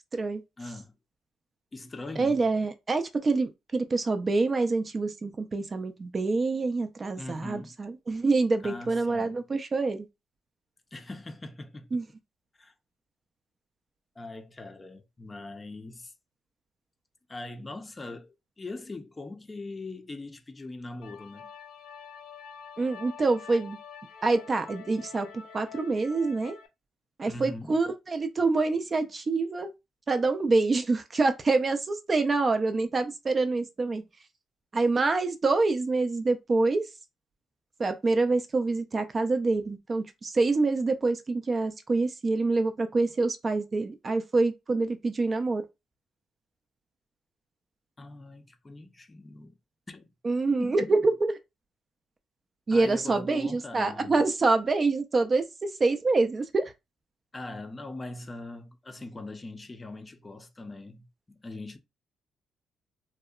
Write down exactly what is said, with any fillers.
Estranho. Ah, estranho? Ele é, é tipo aquele, aquele pessoal bem mais antigo, assim, com pensamento bem atrasado, Uhum. sabe? E ainda bem que Ah, meu namorado sim. não puxou ele. Ai, cara, mas. Ai, nossa. E assim, como que ele te pediu em namoro, né? Hum, Então, foi. Aí tá, a gente saiu por quatro meses, né? Aí foi Uhum. quando ele tomou a iniciativa pra dar um beijo, que eu até me assustei na hora, eu nem tava esperando isso também. Aí, mais dois meses depois, foi a primeira vez que eu visitei a casa dele. Então, tipo, seis meses depois que a gente já se conhecia, ele me levou pra conhecer os pais dele. Aí foi quando ele pediu em namoro. Ai, que bonitinho. Uhum. E Ai, era só agora deu beijos, tá? vontade. Só beijos, todos esses seis meses. Ah, não, mas ah, assim, quando a gente realmente gosta, né? A gente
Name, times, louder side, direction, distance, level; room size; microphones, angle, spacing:
voice 1, 0.6-0.9 1.7-2.4 7.2-7.7 8.6-9.4 10.9-12.0 12.6-12.7 14.2-16.1 17.3-21.5 27.3-27.7 48.0-49.5 49.9-50.1 50.6-50.9 52.7-54.2 57.3-61.8, left 2 dB, 25° left, 0.5 m, -41 dB
voice 2, 2.2-10.1 11.9-12.0 22.8-23.8 24.2-26.6 27.2-29.7 30.1-34.0 34.7-36.9 37.8-45.6 50.2-51.1 52.7-56.7, right 3 dB, 35° right, 0.3 m, -26 dB
sound 1, 21.0-26.7, left 7 dB, 75° left, 0.5 m, -47 dB
2.7 x 2.1 x 2.3 m
cardioid pair, 90°, 0 cm